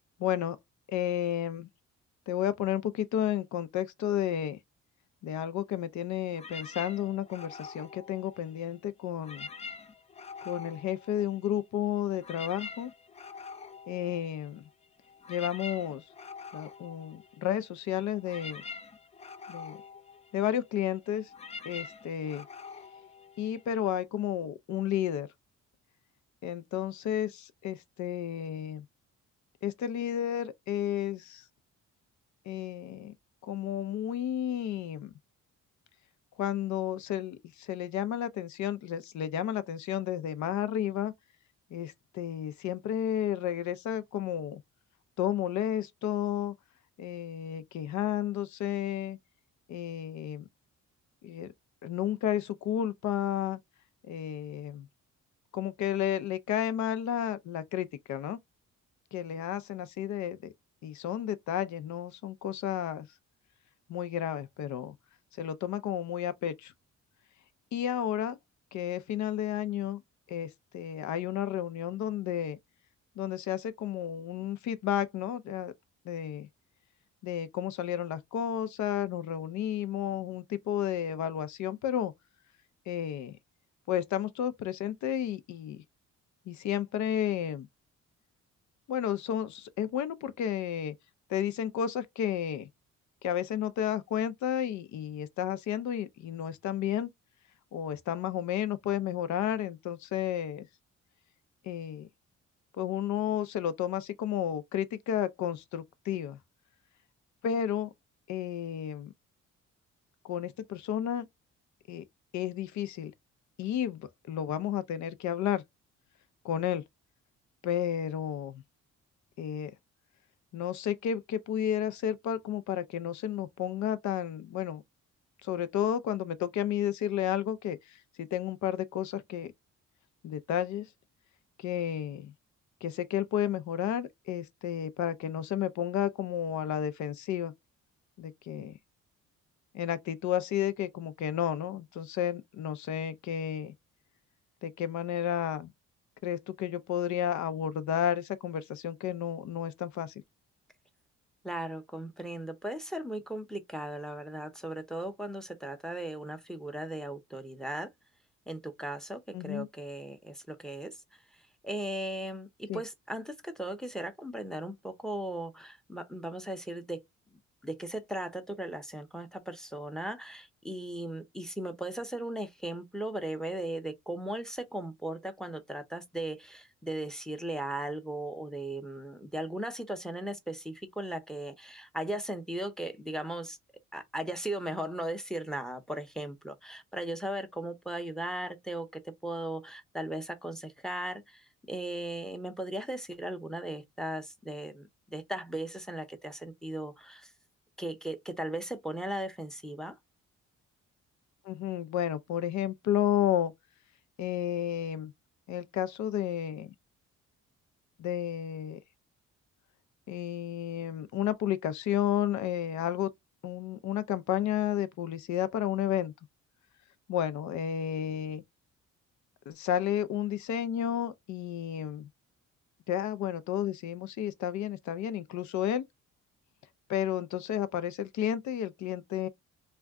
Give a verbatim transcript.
Bueno, em, te voy a poner un poquito en contexto de, de algo que me tiene pensando, una conversación que tengo pendiente con, con el jefe de un grupo de trabajo. Em, Llevamos ah, un- redes sociales de, de, de varios clientes, este, y pero hay como un líder. Entonces, este, este líder es eh, como muy, cuando se, l- se le llama la atención, les- le llama la atención desde más arriba, este, siempre regresa como todo molesto, eh, quejándose, eh, eh, nunca es su culpa, eh, como que le, le cae mal la, la crítica, ¿no? Que le hacen así de, de- y son detalles, no son cosas muy graves, pero se lo toma como muy a pecho. Y ahora que es final de año, este, hay una reunión donde, donde se hace como un feedback, ¿no? Ya De, de cómo salieron las cosas, nos reunimos, un tipo de evaluación, pero eh, pues estamos todos presentes y, y, y siempre, bueno, son, es bueno porque te dicen cosas que, que a veces no te das cuenta y, y estás haciendo y, y no están bien o están más o menos, puedes mejorar. Entonces, eh, pues uno se lo toma así como crítica constructiva. Pero eh, con esta persona eh, es difícil y v- lo vamos a tener que hablar con él. Pero eh, no sé qué, qué pudiera hacer para, como para que no se nos ponga tan, bueno, sobre todo cuando me toque a mí decirle algo, que sí tengo un par de cosas que, detalles que, que sé que él puede mejorar, este, para que no se me ponga como a la defensiva, de que, en actitud así de que como que no, ¿no? Entonces, no sé qué, de qué manera crees tú que yo podría abordar esa conversación que no, no es tan fácil. Claro, comprendo. Puede ser muy complicado, la verdad, sobre todo cuando se trata de una figura de autoridad, en tu caso, que Ujú, creo que es lo que es. Em, y sí. pues antes que todo quisiera comprender un poco, va- vamos a decir, de, de qué se trata tu relación con esta persona y, y si me puedes hacer un ejemplo breve de, de cómo él se comporta cuando tratas de, de decirle algo o de, mm, de alguna situación en específico en la que haya sentido que, digamos, ha- haya sido mejor no decir nada, por ejemplo, para yo saber cómo puedo ayudarte o qué te puedo tal vez aconsejar. Eh, ¿me podrías decir alguna de estas, de, de estas veces en las que te has sentido que, que, que tal vez se pone a la defensiva? Ujú, bueno, por ejemplo, em, el caso de, de em, una publicación, eh, algo, un- una campaña de publicidad para un evento. Bueno, eh, sale un diseño y mm, ya, bueno, todos decidimos, sí, está bien, está bien, incluso él, pero entonces aparece el cliente y el cliente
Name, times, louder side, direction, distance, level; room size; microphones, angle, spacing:
voice 1, 0.2-0.6 0.9-1.7 2.3-4.6 5.2-9.5 10.4-12.9 13.9-14.6 15.3-16.0 16.5-18.6 19.5-19.8 20.3-21.3 21.7-22.5 23.4-25.3 26.4-28.8 29.6-31.4 32.5-33.1 33.4-35.1 36.4-41.1 41.7-44.6 45.2-46.5 47.0-49.2 49.7-50.5 51.2-51.5 51.8-53.6 54.1-54.9 55.5-58.4 59.1-60.5 60.8-63.1 63.9-64.9 65.4-66.7 67.7-68.4 68.7-70.0 70.3-72.6 73.2-75.7 76.1-76.5 77.2-82.1 82.9-83.4 83.9-85.8 86.5-87.7 88.9-90.9 91.3-92.7 93.2-97.1 97.7-100.7 101.6-102.1 102.8-106.4 107.4-107.9 108.3-109.1 110.2-111.3 111.9-112.0 112.3-113.1 113.6-115.6 116.4-116.8 117.6-118.6 119.4-119.7 120.5-124.8 125.4-129.5 130.2-130.9 131.6-132.3 132.8-137.5 138.2-138.8 139.7-143.7 144.6-145.7 146.2-150.1 159.3-159.7 162.7-162.8 201.4-203.5 204.2-205.1 205.5-206.7 208.0-208.8 210.1-213.1 213.4-216.1 217.1-218.4 219.5-222.1 222.9-225.9 226.9-229.3, left 10 dB, 70° left, 0.6 m, -32 dB
sound 1, 6.3-8.8 9.1-11.7 12.0-23.9, left 5 dB, 20° left, 0.3 m, -46 dB
voice 2, 151.4-157.9 158.5-161.0 161.6-167.0 167.3-183.6 183.9-197.3 197.8-199.9, right 1 dB, ahead, 0.7 m, -37 dB
2.5 x 2.2 x 3.5 m
cardioid pair, 90°, 30 cm